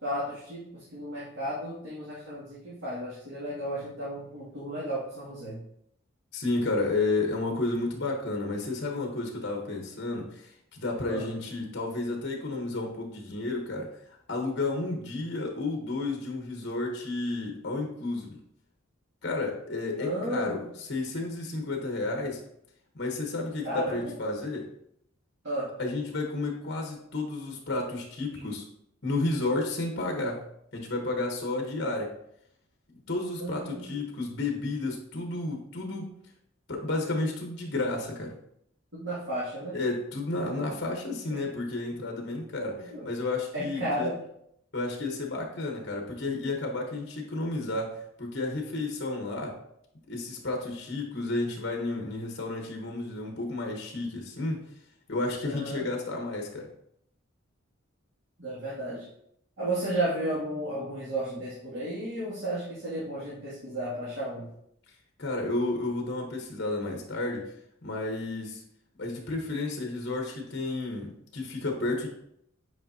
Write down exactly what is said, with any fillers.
pratos típicos que no mercado tem os restaurantes que faz. Eu acho que seria legal a gente dar um, um tour legal para São José. Sim, cara, é, é uma coisa muito bacana, mas você sabe uma coisa que eu tava pensando, que dá pra Ah, gente talvez até economizar um pouco de dinheiro, cara, alugar um dia ou dois de um resort all inclusive. Cara, é, é ah, caro, seiscentos e cinquenta reais, mas você sabe o que que dá pra gente caramba! fazer? A Ah, gente vai comer quase todos os pratos típicos no resort sem pagar. A gente vai pagar só a diária. Todos os pratos hum, típicos, bebidas, tudo, tudo, pra- basicamente tudo de graça, cara. tudo na faixa, né? É, tudo na, na faixa assim, né? Porque a entrada é bem cara. Mas eu acho É que, que caro. eu acho que ia ser bacana, cara, porque ia acabar que a gente ia economizar, porque a refeição lá, esses pratos típicos, a gente vai em, em restaurante, vamos dizer, um pouco mais chique assim, eu acho que a gente ia Aham, gastar mais, cara. é verdade. Ah, você já viu algum, algum resort desse por aí? Ou você acha que seria bom a gente pesquisar para achar um? Cara, eu, eu vou dar uma pesquisada mais tarde, mas, mas de preferência resort que tem, que fica perto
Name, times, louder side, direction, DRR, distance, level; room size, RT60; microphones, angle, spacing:
voice 1, 0.0-5.6 11.1-11.3 20.0-20.5 23.6-24.1 25.4-25.7 33.4-33.9 38.9-39.7 40.6-40.7 41.3-41.4 42.8-43.0 43.5-44.2 55.4-55.9 58.4-59.1 59.6-64.5, right 1 dB, 65° right, -10 dB, 2.4 m, -33 dB
voice 2, 6.3-14.0 14.3-18.4 19.2-22.4 22.9-24.7 25.8-28.6 29.0-30.4 30.7-32.1 33.1-36.1 36.7-38.4 39.7-44.1 44.7-49.6 50.1-54.6 55.1-56.7 65.2-67.5 67.8-68.6 69.0-72.1, left 2 dB, 55° left, 2 dB, 1.2 m, -32 dB
8.6 x 4.9 x 2.8 m, 0.73 s
head